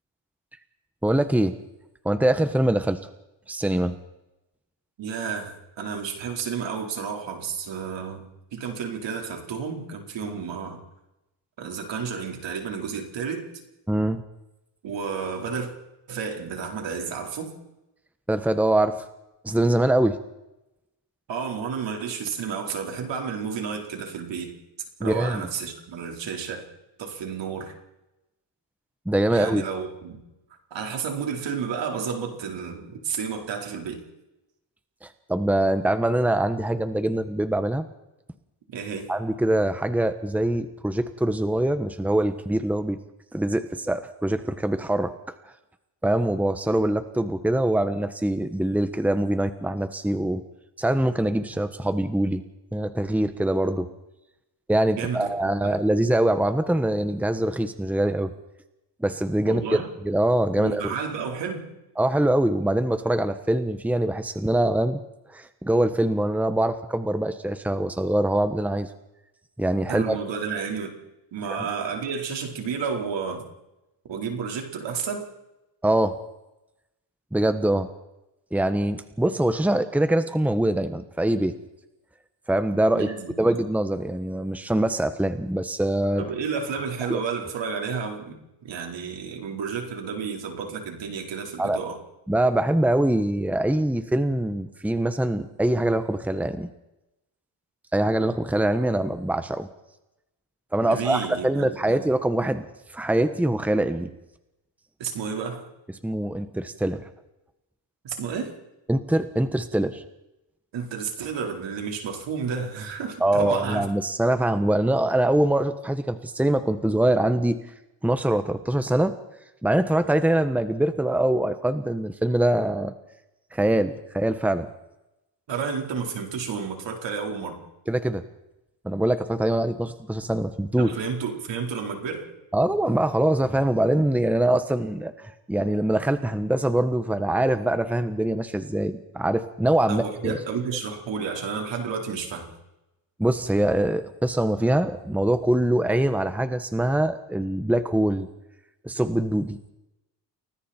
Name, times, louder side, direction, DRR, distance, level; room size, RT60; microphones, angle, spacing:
voice 1, 1.0-1.5 2.0-3.0 3.5-4.0 13.9-14.2 18.3-19.0 19.4-20.2 25.0-25.5 29.0-29.6 35.0-37.9 39.1-43.0 43.3-45.1 46.0-50.4 50.8-52.4 52.7-53.9 54.7-58.3 59.0-60.9 62.0-65.0 65.3-68.9 69.6-70.2 71.5-71.7 75.8-76.1 77.3-77.9 78.5-81.5 82.5-83.1 83.4-86.3 87.1-87.2 91.6-91.8 92.3-96.7 97.9-99.7 100.7-102.6 102.9-104.1 106.0-107.0 108.9-110.0 113.2-117.6 118.0-119.1 119.6-122.9 123.5-124.7 127.9-128.2 128.8-130.9 132.5-135.1 135.5-140.4 143.2-148.3 148.8-149.6, right 1 dB, 5° right, 10 dB, 1.3 m, -23 dB
voice 2, 5.0-10.8 11.6-13.5 14.8-15.7 16.1-17.5 21.3-24.5 25.0-26.7 27.0-27.7 29.3-30.2 30.7-34.0 38.7-39.1 54.9-55.5 59.4-59.9 60.6-61.7 69.9-71.0 71.3-73.4 74.1-75.3 82.9-83.6 86.2-92.0 100.8-102.0 105.0-105.6 108.0-108.5 110.7-113.9 125.5-127.6 130.8-132.3 139.9-142.5, right 6 dB, 70° right, 2 dB, 4.6 m, -31 dB
30.0 x 20.0 x 4.5 m, 0.93 s
cardioid pair, 110°, 45 cm